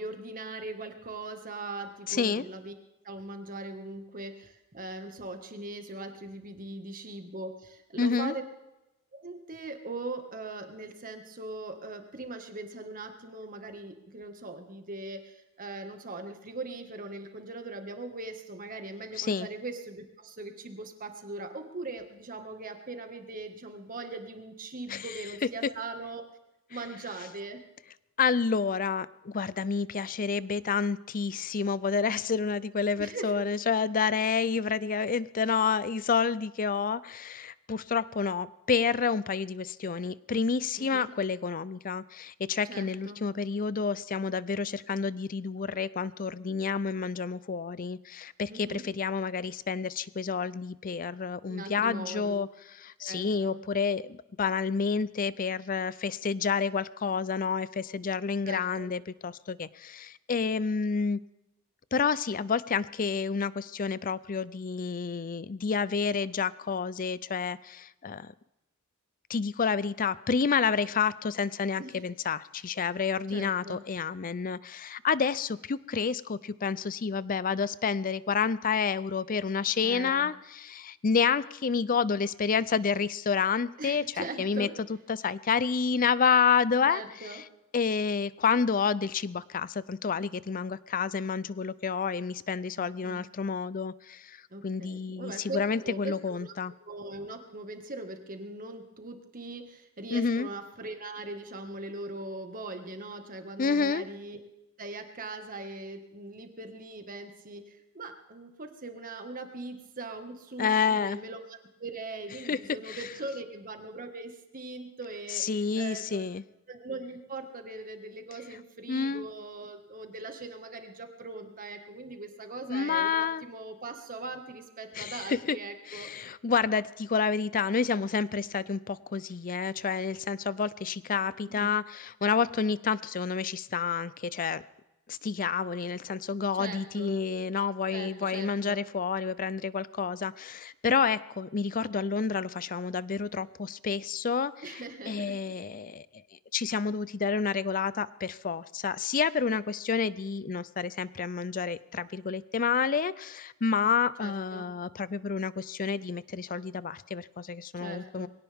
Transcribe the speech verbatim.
ordinare qualcosa, tipo Sì. della pizza o mangiare comunque, ehm, non so, cinese o altri tipi di di cibo, lo Mh-mh. fate o, uhm, nel senso, uhm, prima ci pensate un attimo, magari che non so, dite, ehm, non so: "Nel frigorifero, nel congelatore abbiamo questo, magari è meglio Sì. mangiare questo piuttosto che cibo spazzatura." Oppure diciamo che appena avete, diciamo, voglia di un cibo che non sia sano, mangiate? Allora, guarda, mi piacerebbe tantissimo poter essere una di quelle persone, cioè darei praticamente, no, i soldi che ho purtroppo no, per un paio di questioni. Primissima, Mh-mh. quella economica, e cioè che Certo. nell'ultimo periodo stiamo davvero cercando di ridurre quanto ordiniamo e mangiamo fuori, perché Mh-mh. preferiamo magari spenderci quei soldi per In un altri modi, viaggio sì, certo. oppure b banalmente per festeggiare qualcosa, no, e festeggiarlo in Certo. grande piuttosto che ehm, però sì, a volte è anche una questione proprio di di avere già cose, cioè, uhm, ti dico la verità, prima l'avrei fatto senza neanche pensarci, cioè avrei ordinato Certo. e amen. Adesso più cresco, più penso: "Sì, vabbè, vado a spendere quaranta euro per una cena, Eh. neanche mi godo l'esperienza del ristorante, cioè che mi Certo. metto tutta, sai, carina, vado, eh, Certo. e quando ho del cibo a casa, tanto vale che rimango a casa e mangio quello che ho e mi spendo i soldi in un Mh-mh. altro modo." Okay, Quindi vabbè sicuramente questo quello questo è un conta. ottimo è un ottimo pensiero perché non tutti riescono Mh-mh. a frenare, diciamo, le loro voglie, no, cioè quando Mh-mh. magari sei a casa e, mhmm, lì per lì pensi: "Mah, mhmm, forse una una pizza, un sushi Eh. me lo mangerei." Quindi ci sono persone che vanno proprio a istinto e, Sì, ehm, non sì. non non gli importa de de delle cose in frigo Mh. o della cena magari già pronta, ecco. Quindi questa cosa è un Ma ottimo passo avanti rispetto ad altri, ecco. Guarda, ti dico la verità, noi siamo sempre stati un po' così, eh, cioè nel senso a volte ci Mh-mh. capita, una volta ogni tanto secondo me ci sta anche, cioè 'sti cavoli, nel senso Certo, goditi, no, vuoi certo, vuoi mangiare certo. fuori, vuoi prendere qualcosa. Però ecco, mi ricordo a Londra lo facevamo davvero troppo spesso, e e ci siamo dovuti dare una regolata per forza, sia per una questione di non stare sempre a mangiare, tra virgolette, "male", ma, Certo. uhm, proprio per una questione di mettere i soldi da parte per cose che sono comunque mo Certo.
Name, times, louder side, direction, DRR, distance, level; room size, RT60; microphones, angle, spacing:
voice 1, 0.0-2.7 3.0-8.4 9.1-26.2 26.7-27.6 33.0-33.3 40.8-41.1 42.7-43.2 48.5-48.8 51.5-52.3 53.0-53.6 58.4-58.9 71.8-72.0 73.3-73.8 79.8-80.3 83.8-84.7 86.8-87.4 92.7-93.2 94.5-96.5 96.8-104.4 104.8-115.4 115.8-116.3 116.7-126.1 131.4-131.7 136.5-137.1 137.9-138.8 144.6-145.5 154.2-154.7 157.8-158.3, right 2 dB, 40° right, 6 dB, 1.8 m, -40 dB
voice 2, 2.1-2.4 8.0-8.3 19.2-19.5 24.9-25.1 28.2-52.5 52.8-61.2 61.9-68.3 69.3-84.7 85.1-87.4 87.7-96.7 100.1-100.5 103.6-104.0 110.6-111.2 112.5-112.6 112.8-113.1 115.3-116.4 118.9-119.3 122.7-123.4 124.9-125.6 125.9-134.6 135.1-144.8 145.1-146.1 146.5-158.3, left 6 dB, 40° left, 18 dB, 0.5 m, -29 dB
22.0 x 17.5 x 3.6 m, 0.93 s
head